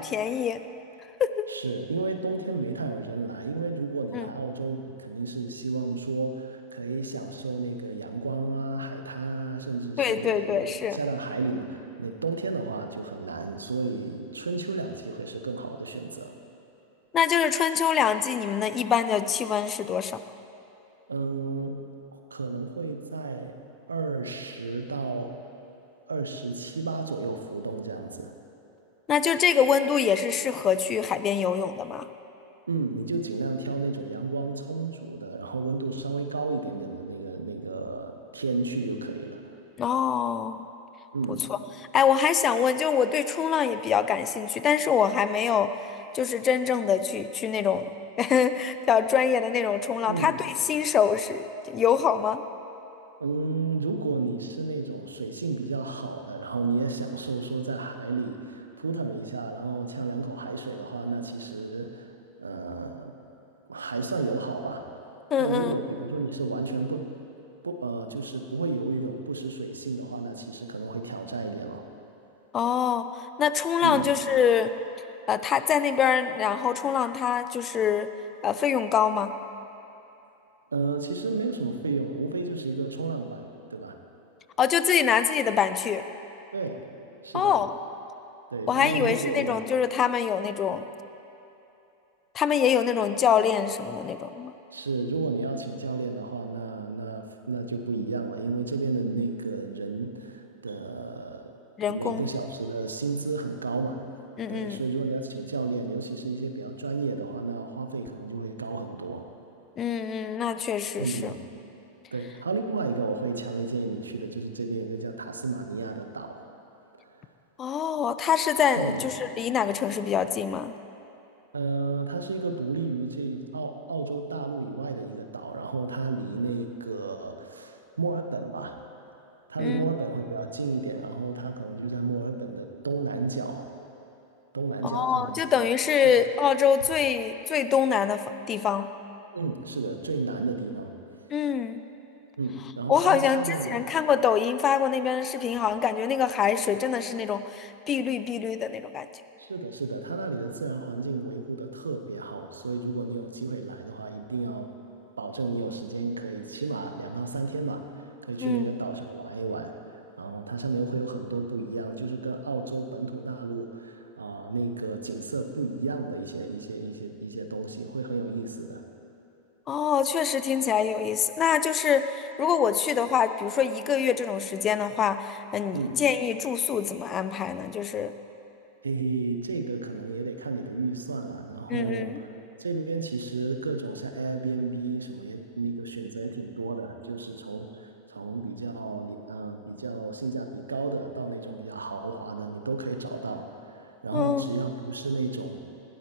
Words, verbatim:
便宜。是，因为冬天没太有人来，因为如果你来嗯。澳洲，你肯定是希望说可以享受那个阳光啊、海滩啊，甚至是对对对，是。下到海里。那冬天的话就很难，所以春秋两季会是更好的选择。那就是春秋两季，你们的一般的气温是多少？嗯，可能会在二十到二十七八左右浮动这样子。那就这个温度也是适合去海边游泳的吗？嗯，你就尽量挑那种阳光充足的，然后温度稍微高一点的那个那个天去就可以了。哦，不错。嗯。哎，我还想问，就我对冲浪也比较感兴趣，但是我还没有就是真正的去去那种比较专业的那种冲浪，它对嗯。新手是友好吗？嗯，如果你是那种水性比较好的，然后你也享受说在海里扑腾一下，然后呛两口海水的话，那其实呃还算友好啊。嗯但如果比嗯。如说你是完全不不呃就是不会游泳，不识水性的话，那其实可能会挑战一点哦。哦，那冲浪就嗯。是，呃，他在那边儿，然后冲浪它就是呃费用高吗？呃，其实没有什么费用，无非就是一个冲浪板，对吧？哦，就自己拿自己的板去。对，是的。哦，对，我还以为然后如是那种，就是果他们有那种，他们也有那种教练什么的那种吗？是，如果你要请教练的话，那那那就不一样了，因为这边的那个人的每个人工。小时的薪资很高嘛。嗯对，所以如果嗯。你要请教练，尤其是一些比较专业的话，那花费可能就会高很多。嗯嗯，那确实是。嗯，对，还有另外一个我会强烈建议你去的，就是这边有一个叫塔斯马尼亚的岛。哦，它是在就是嗯。离哪个城市比较近吗？呃，它是一个独立于这澳澳洲大陆以外的一个岛，然后它离那个墨尔本吧，它离墨尔本会嗯。比较近一点，然后它可能就在墨尔本的东南角，东南角这哦，样子。就等于是嗯。澳洲最最东南的方地方。嗯，是的，最南的地方。嗯，嗯，然后它我好像之前看过抖音发过那边的视频，好像感觉那个海水真的是那种碧绿碧绿的那种感觉。是的，是的，它那里的自然环境维护得特别好，所以如果你有机会来的话，一定要保证你有时间，可以起码两到三天吧，可以去那个岛上嗯。玩一玩。然后它上面会有很多不一样，就是跟澳洲本土大陆啊、那个景色不一样的一些一些一些一些东西，会很有意思的。哦，确实听起来有意思。那就是如果我去的话，比如说一个月这种时间的话，呃，你建议嗯。住宿怎么安排呢？就是诶，这个可能也得看你的预算了。然嗯后嗯。这边其实各种像 Airbnb 什么也那个选择也挺多的，就是从从比较呃比较性价比高的到那种比较豪华的，你都可以找到。然后只要嗯。不是那种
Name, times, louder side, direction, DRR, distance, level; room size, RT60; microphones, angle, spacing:
voice 1, 0.1-0.6 1.2-1.5 4.1-4.3 10.0-11.0 17.1-20.2 29.1-32.1 39.8-40.7 41.5-41.6 41.9-45.7 46.1-47.8 48.2-52.4 65.3-65.8 72.5-74.7 75.3-78.1 78.4-79.3 84.6-86.0 87.3-87.7 88.7-90.9 92.3-94.5 101.8-102.3 104.4-104.8 109.8-111.3 117.6-120.7 129.6-129.9 134.8-138.9 141.3-141.8 142.9-149.1 158.4-158.7 169.7-178.1 181.7-182.2 194.1-194.5, left 7 dB, 25° left, 12 dB, 0.5 m, -25 dB
voice 2, 1.5-16.3 21.1-21.8 22.1-23.6 23.9-25.4 26.1-28.3 32.7-39.6 41.1-41.5 50.1-50.3 53.2-62.1 62.4-63.1 63.7-64.8 65.4-67.1 67.6-71.9 73.8-74.1 80.7-84.0 86.5-86.8 87.2-87.6 88.5-89.6 94.7-101.4 101.9-104.0 104.5-109.3 111.0-111.4 112.1-116.5 117.1-117.2 118.8-119.0 121.5-128.8 129.5-133.7 134.5-135.3 136.0-136.2 139.3-140.9 142.4-143.8 149.4-154.7 155.2-168.8 175.7-176.0 178.8-182.3 182.6-195.6, right 4 dB, 75° right, 7 dB, 0.9 m, -32 dB
20.0 x 16.0 x 3.2 m, 2.9 s
figure-of-eight pair, 90°, 0 cm